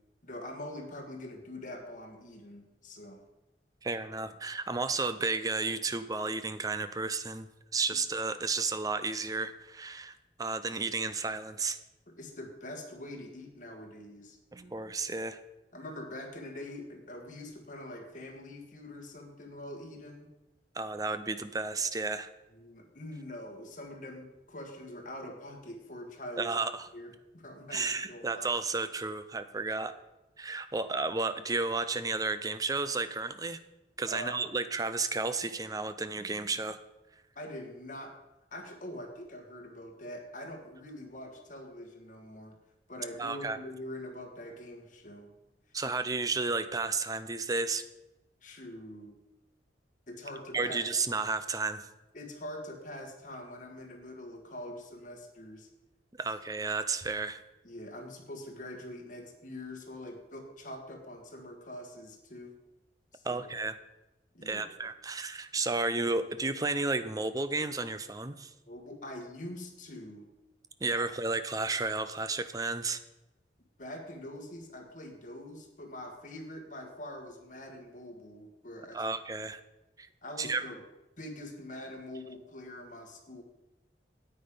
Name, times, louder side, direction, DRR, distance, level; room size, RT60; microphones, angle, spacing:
voice 1, 0.2-3.2 12.1-14.7 15.7-20.3 22.5-26.6 26.9-28.5 34.1-34.4 37.3-38.1 38.5-42.5 42.9-45.3 48.4-49.1 50.1-50.8 52.1-55.7 57.6-62.5 63.1-63.4 64.3-64.7 68.7-70.2 71.0-71.1 73.8-79.0 80.2-80.8 81.2-83.4, left 1 dB, 45° left, 3 dB, 1.6 m, -44 dB
voice 2, 3.8-11.8 14.5-15.4 20.7-22.3 26.4-26.9 27.7-29.9 30.4-33.6 34.0-36.8 43.2-43.6 45.7-47.8 50.5-51.9 56.2-57.4 63.2-63.8 64.4-68.5 70.8-73.0 78.9-79.6 80.0-80.1 80.4-80.6, right 3 dB, 20° right, 11 dB, 0.5 m, -32 dB
9.4 x 8.7 x 5.2 m, 0.99 s
head